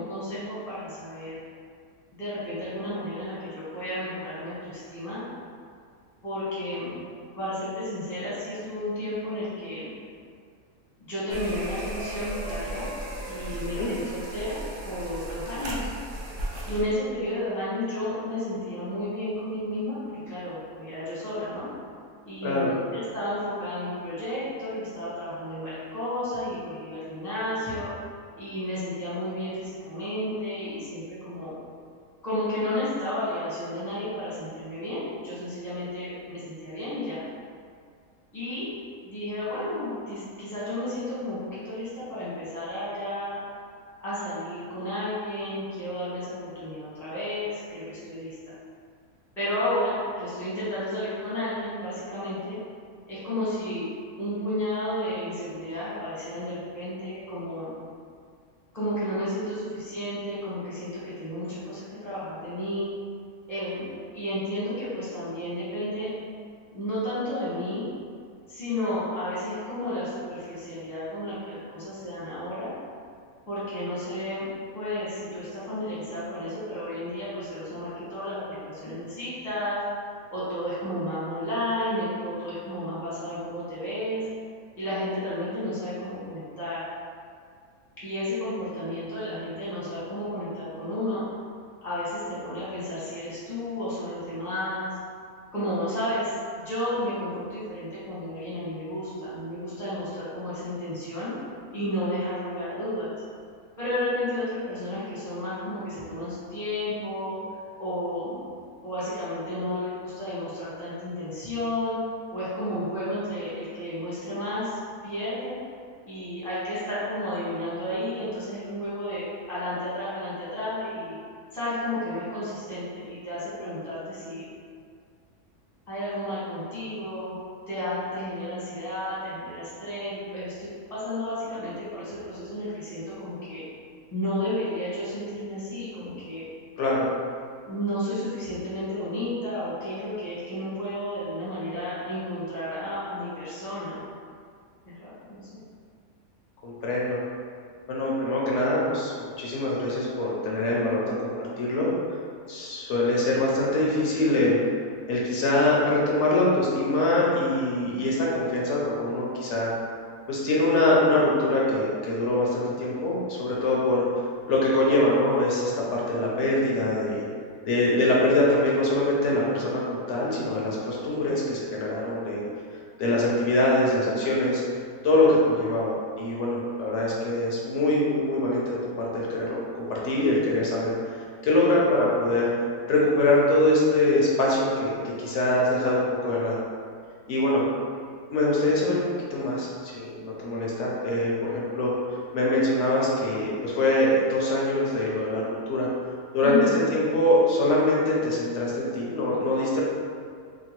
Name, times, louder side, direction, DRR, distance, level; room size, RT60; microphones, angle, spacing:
voice 1, 0.0-1.3 2.1-5.2 6.2-7.0 7.4-9.9 11.0-12.9 13.3-15.8 16.6-20.0 20.3-21.7 22.2-27.9 28.4-31.5 32.2-37.2 38.3-38.7 39.0-43.4 44.0-48.3 49.4-52.6 53.1-53.9 54.2-57.7 58.7-62.9 63.5-63.9 64.1-66.1 66.7-67.9 68.5-72.7 73.5-74.5 74.7-79.8 80.3-84.2 84.7-86.8 88.0-91.2 91.8-94.9 95.5-101.3 101.7-103.1 103.8-108.4 108.8-112.0 112.3-115.6 116.0-121.2 121.5-124.5 125.9-127.4 127.7-133.6 134.1-136.4 137.6-144.0 144.8-145.6 196.4-196.8, left 1 dB, ahead, -11 dB, 0.7 m, -32 dB
sound 1, 11.3-16.8, right 1 dB, 75° right, 0.5 m, -35 dB
voice 2, 136.8-137.1 146.6-147.2 147.9-151.3 151.6-151.9 152.5-154.6 155.1-159.7 160.3-164.0 164.5-167.2 167.6-172.4 173.0-174.6 175.0-180.9 181.4-182.5 182.9-186.6 187.3-187.6 188.3-191.9 192.3-195.9 196.3-199.8, left 1 dB, 65° left, -4 dB, 0.8 m, -23 dB
2.8 x 2.2 x 2.9 m, 2.2 s
omnidirectional pair, 1.5 m